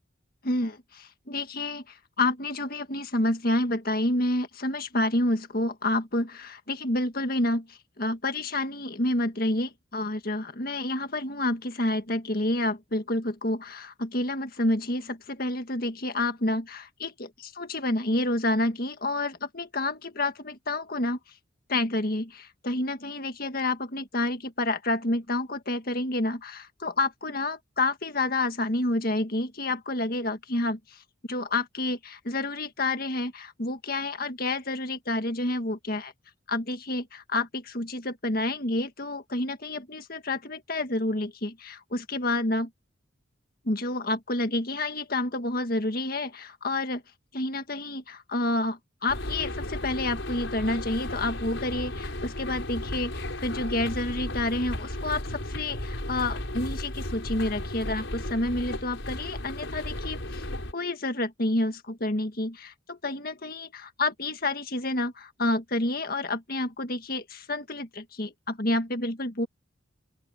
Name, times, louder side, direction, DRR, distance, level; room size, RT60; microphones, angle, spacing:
voice 1, 0.4-21.2 21.7-31.0 31.3-36.1 36.5-42.7 43.7-47.0 47.3-60.4 60.7-69.5, left 2 dB, 50° left, 1.8 m, -29 dB
sound 1, 49.1-60.7, left 1 dB, 70° left, 6.0 m, -34 dB
open air
head